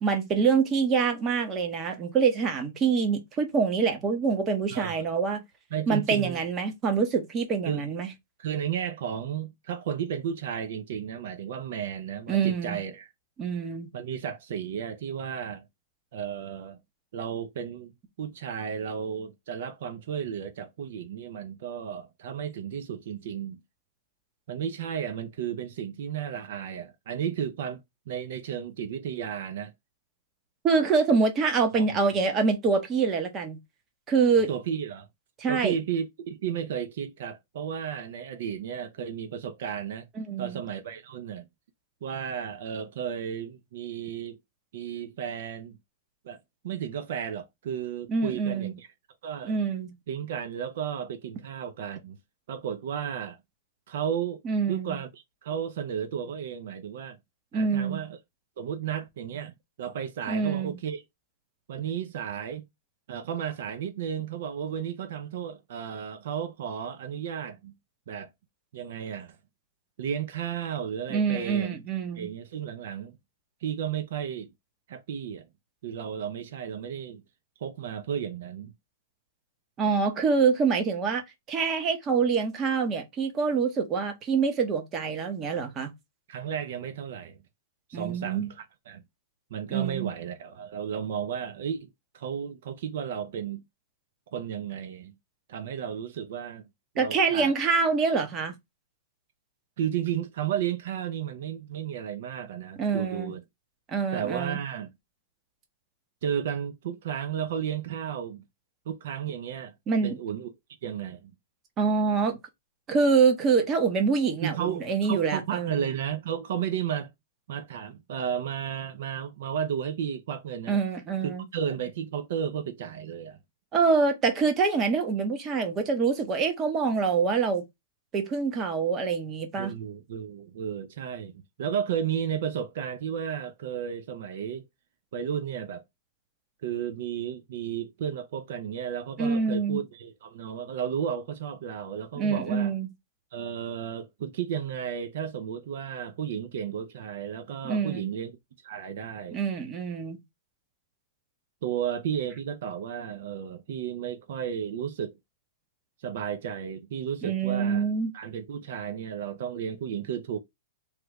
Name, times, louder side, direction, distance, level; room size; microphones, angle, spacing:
voice 1, 0.0-5.4 5.9-8.1 12.3-12.8 13.4-13.9 30.6-33.6 34.1-34.5 35.4-35.8 40.2-40.6 48.1-48.7 49.4-49.9 54.4-55.0 57.5-58.0 60.3-60.7 71.1-72.3 79.8-81.2 81.5-85.9 87.9-88.5 89.7-90.1 97.0-98.5 102.8-103.3 103.9-104.6 109.9-110.2 111.8-112.4 112.9-115.8 120.7-121.4 123.7-127.6 128.1-129.7 139.2-139.8 142.2-142.9 147.6-148.1 149.3-150.2 157.2-158.1, right 5 dB, 25° right, 0.9 m, -25 dB
voice 2, 5.7-6.4 7.6-7.8 8.4-13.1 13.9-15.7 16.1-16.8 17.1-17.9 18.2-23.6 24.5-27.8 28.1-29.7 31.7-32.0 34.5-35.1 35.5-40.1 40.4-41.5 42.0-44.4 44.7-45.8 46.2-46.4 46.6-48.9 49.2-49.6 50.1-52.2 52.5-53.4 53.9-54.4 54.7-57.2 57.5-58.2 58.6-61.0 61.7-62.6 63.1-67.7 68.1-68.3 68.7-69.4 70.0-71.8 72.1-73.2 73.6-74.5 74.9-75.5 75.8-77.2 77.6-78.7 86.3-87.4 87.9-89.0 89.5-91.9 92.1-93.6 94.3-95.1 95.5-96.7 96.9-97.5 99.8-103.4 104.1-104.9 106.2-108.4 108.9-109.7 110.0-110.5 110.8-111.3 114.4-117.1 117.5-120.8 121.2-123.4 129.6-134.6 135.1-135.8 136.6-142.7 143.3-148.4 148.6-149.4 151.6-155.2 156.0-157.9 158.1-160.4, right 8 dB, 65° right, 0.5 m, -33 dB
3.1 x 2.3 x 3.1 m
hypercardioid pair, 140°, 0 cm